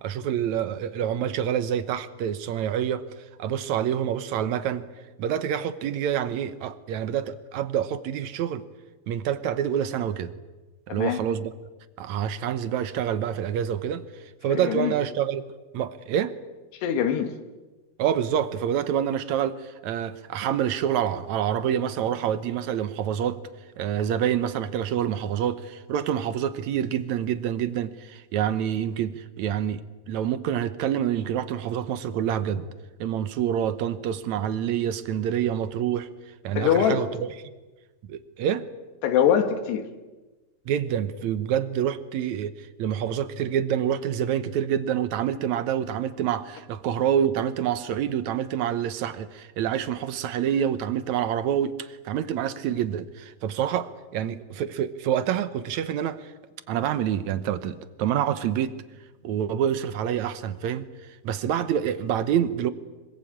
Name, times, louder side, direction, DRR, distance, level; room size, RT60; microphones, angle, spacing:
voice 1, 0.0-4.8 5.2-8.6 9.1-10.3 10.9-11.5 12.0-15.4 15.7-16.3 18.0-23.4 23.8-29.8 30.1-32.6 33.0-36.1 36.4-37.3 38.1-38.7 40.7-56.3 56.7-58.7 59.2-62.7, right 9 dB, 75° right, 13 dB, 1.7 m, -27 dB
voice 2, 14.5-14.9 16.7-17.3 36.5-37.0 39.0-39.9, left 9 dB, 90° left, 6 dB, 3.7 m, -23 dB
26.5 x 23.5 x 8.7 m, 1.2 s
omnidirectional pair, 4.6 m